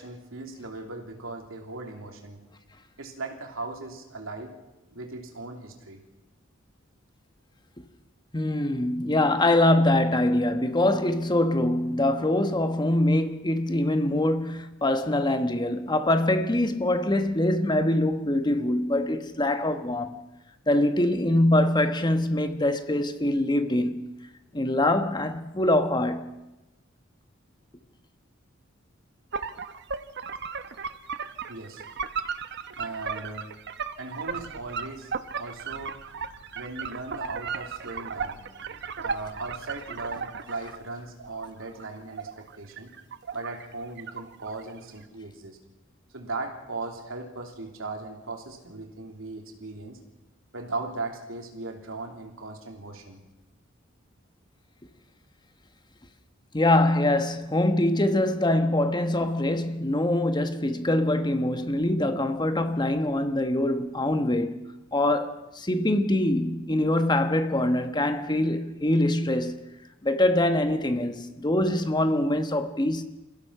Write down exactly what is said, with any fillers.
feels lovable because they hold emotion. It's like the house is alive with its own history. Hmm. Yeah, I love that idea because it's so true. The flows of room make it even more personal and real. A perfectly spotless place maybe look beautiful, but its lack of warmth, the little imperfections make the space feel lived in, in love and full of heart. Yes. and uh, and home is always also when we learn the art of slowing down. Uh, outside learn life runs on deadline and expectation, but at home we can pause and simply exist. So that pause help us recharge and process everything we experience. Without that space, we are drawn in constant motion. Yeah, yes. Home teaches us the importance of rest, no just physical but emotionally. The comfort of lying on the your own bed or sipping tea in your favorite corner can feel heal stress better than anything else. Those small moments of peace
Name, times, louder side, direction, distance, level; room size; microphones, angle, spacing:
voice 1, 0.0-2.4 3.0-4.5 4.9-6.0 31.5-31.8 32.8-33.5 34.0-35.1 35.4-36.0 36.5-38.4 39.0-42.9 43.3-45.6 46.1-50.0 50.5-53.2, right 3 dB, 75° right, 3.3 m, -38 dB
voice 2, 8.3-20.2 20.7-24.0 24.5-26.3 56.5-64.6 64.9-69.7 70.0-73.0, left 1 dB, 20° left, 1.2 m, -24 dB
sound 1, 29.3-40.8 41.2-43.7 44.0-44.8, right 5 dB, 60° right, 1.0 m, -35 dB
28.5 x 16.0 x 5.7 m
head